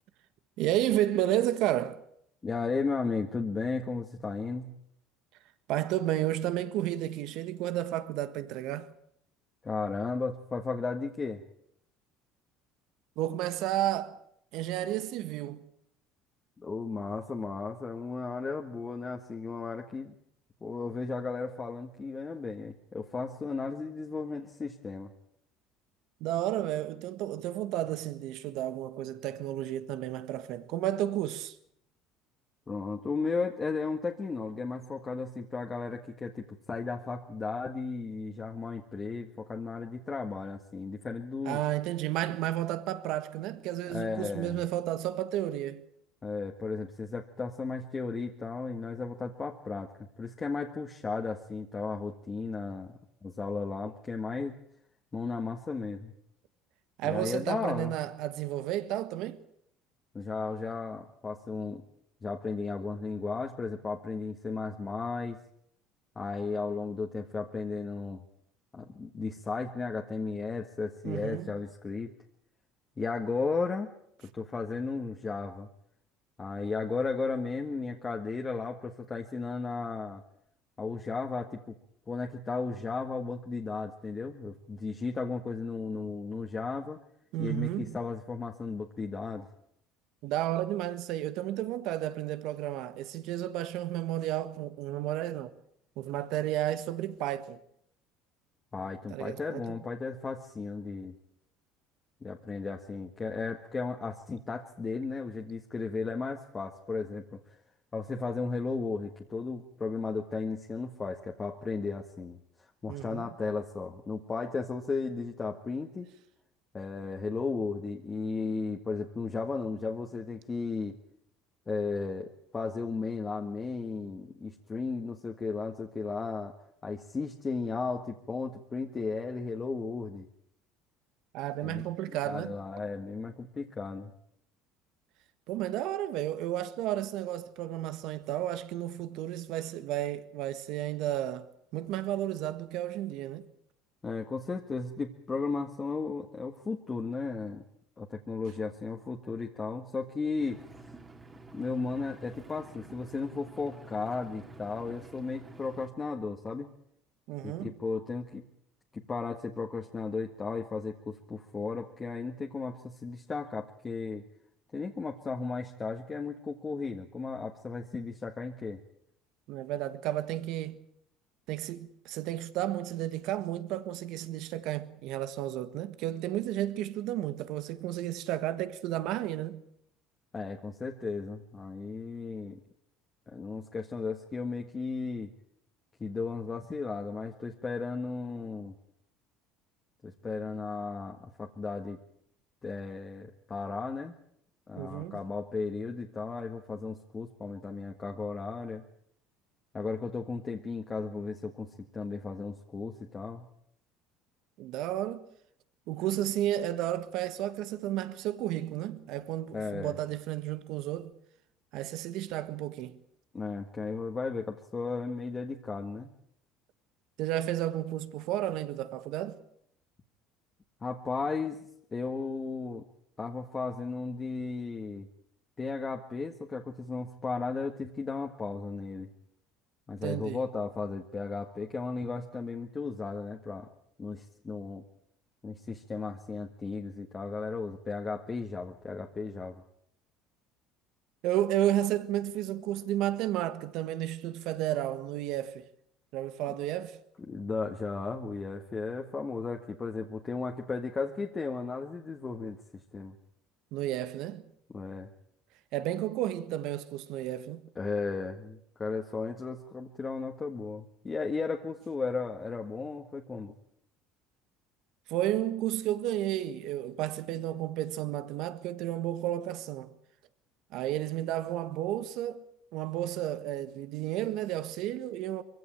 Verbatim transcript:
E aí, Vitor, beleza, cara? E aí, meu amigo, tudo bem? Como você tá indo? Pai, tô bem. Hoje também corrida aqui, cheio de coisa da faculdade para entregar. Caramba, tu faz faculdade de quê? Vou começar engenharia civil. Ô, massa, massa. É uma área boa, né? Assim, uma área que pô, eu vejo a galera falando que ganha bem. Hein? Eu faço análise e desenvolvimento de sistema. Da hora, velho. Eu tenho, eu tenho vontade, assim, de estudar alguma coisa de tecnologia também mais pra frente. Como é teu curso? Pronto. O meu é, é um tecnólogo, é mais focado assim pra galera que quer, tipo, sair da faculdade e já arrumar um emprego, focado na área de trabalho, assim. Diferente do. Ah, entendi. Mais, mais voltado pra prática, né? Porque às vezes o curso mesmo é É, voltado só pra teoria. É, por exemplo, ciência da computação é mais teoria e tal, e nós é voltado para a prática. Por isso que é mais puxado assim, tal, a rotina, as aulas lá, porque é mais mão na massa mesmo. Aí E aí é você tá da aprendendo hora. a, a desenvolver e tal também? Já, já faço um, já aprendi em algumas linguagens, por exemplo, eu aprendi em C mais mais, aí ao longo do tempo fui aprendendo a- de site, né, H T M L, C S S, Uhum. JavaScript. E agora eu estou fazendo um Java. Aí agora, agora mesmo, minha cadeira lá, o professor está ensinando a, ao Java, a, tipo, conectar o Java ao banco de dados, entendeu? Eu digito alguma coisa no, no, no Java e ele meio que Uhum. salva as informações no banco de dados. Da hora demais isso aí. Eu tenho muita vontade de aprender a programar. Esses dias eu baixei uns memorial, um, um memoriais não, uns materiais sobre Python, Python, tá Python ligado? é bom, Python? Python é facinho de, de aprender assim, que é, é porque é uma- a sintaxe dele, né? O jeito de escrever ele é mais fácil. Por exemplo, para você fazer um Hello World, que todo programador que está iniciando faz, que é para aprender assim, mostrar na Uhum. tela só. No Python é só você digitar print, é, Hello World. E, por exemplo, no Java não, no Java você tem que é, fazer o main lá, main, string, não sei o que lá, não sei o que lá, aí system out, ponto, printl, hello world. Ah, é bem É mais complicado, complicado né? lá, é bem mais complicado. Pô, mas da hora, velho. Eu, eu acho da hora esse negócio de programação e tal. Eu acho que no futuro isso vai ser, vai, vai ser ainda muito mais valorizado do que é hoje em dia, né? É, com certeza, esse tipo de programação é o, é o futuro, né? A tecnologia assim é o futuro e tal. Só que, meu mano, é, é tipo assim, se você não for focado e tal, eu sou meio que procrastinador, sabe? E Uhum. tipo, eu tenho que, que parar de ser procrastinador e tal, e fazer curso por fora, porque aí não tem como a pessoa se destacar, porque tem nem como a pessoa arrumar estágio que é muito concorrido. Como a, a pessoa vai se destacar em quê? Não é verdade. Acaba tem que, tem que se, você tem que estudar muito, se dedicar muito para conseguir se destacar em, em relação aos outros, né? Porque tem muita gente que estuda muito. Para você conseguir se destacar, tem que estudar mais ainda, né? É, com certeza. Aí, é umas questões dessas que eu meio que, que dou umas vaciladas, mas tô esperando, tô esperando a, a faculdade é, parar, né? Ah, Uhum. acabar o período e tal, aí vou fazer uns cursos para aumentar minha carga horária. Agora que eu tô com um tempinho em casa, vou ver se eu consigo também fazer uns cursos e tal. Da hora. O curso, assim, é, é da hora que vai só acrescentando mais pro seu currículo, né? Aí quando for botar É, de frente junto com os outros, aí você se destaca um pouquinho. né? Porque aí vai ver que a pessoa é meio dedicada, né? Você já fez algum curso por fora, além do da faculdade? Rapaz, eu tava fazendo um de P H P, só que aconteceu umas paradas, aí eu tive que dar uma pausa nele. Mas aí eu vou Entendi. voltar a fazer de P H P, que é uma linguagem também muito usada, né? Pra, nos, no, nos sistemas assim antigos e tal, a galera usa P H P e Java, P H P e Java. Eu, eu recentemente fiz um curso de matemática também no Instituto Federal, no I F. Já ouviu falar do I F? Da- já, o I F é famoso aqui. Por exemplo, tem um aqui perto de casa que tem uma análise e desenvolvimento de sistema. No I F, né? É, É bem concorrido também os cursos no I F, né? é, o cara só entra para tirar uma nota boa. E, aí era curso, era, era bom, foi como? Foi um curso que eu ganhei. Eu participei de uma competição de matemática e eu tirei uma boa colocação. Aí eles me davam uma bolsa, uma bolsa, eh, de dinheiro, né, de auxílio, e uma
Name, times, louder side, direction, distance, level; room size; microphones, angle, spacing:
voice 1, 0.6-2.0 5.7-8.9 13.2-14.2 14.5-15.6 26.2-31.6 41.4-45.9 57.0-59.4 71.0-71.5 87.3-88.0 90.2-95.5 96.0-97.6 99.1-99.6 112.9-113.3 131.3-132.6 135.5-141.5 141.7-143.5 157.3-157.7 169.5-170.8 171.5-179.6 194.8-195.2 204.6-205.2 205.9-211.1 211.7-213.0 217.2-219.4 230.0-230.4 241.2-245.7 246.1-247.0 253.7-254.5 255.7-257.7 265.1-269.9 270.7-272.4 272.7-275.4, right 13 dB, 70° right, 1.5 m, -32 dB
voice 2, 2.4-4.7 9.6-11.4 16.6-20.1 20.6-25.1 32.7-41.6 43.9-44.6 46.2-49.9 50.2-54.6 55.1-56.1 57.0-58.0 60.1-61.8 62.2-65.4 66.2-68.2 68.7-72.2 73.0-73.9 74.2-75.7 76.4-80.2 80.8-81.8 82.1-87.0 87.4-89.5 98.7-101.1 102.2-107.4 107.9-112.4 112.8-116.1 116.7-120.9 121.7-126.6 126.8-130.3 131.6-131.8 132.3-134.1 144.0-147.6 148.0-150.6 151.5-156.7 157.4-158.5 158.9-164.2 164.7-168.8 180.3-182.6 183.3-185.3 186.0-188.7 190.0-192.0 192.6-194.1 194.7-198.8 199.7-203.5 209.5-210.0 213.3-216.1 220.8-221.7 221.9-222.9 223.2-225.1 225.6-229.1 229.9-233.7 234.0-234.8 235.4-239.6 247.3-252.6 252.9-253.2 254.7-255.1 257.8-263.5, left 4 dB, 25° left, 1.8 m, -35 dB
Engine, 150.4-155.9, right 3 dB, 20° right, 2.6 m, -50 dB
22.5 x 16.0 x 9.0 m
supercardioid pair, 110°, 0 cm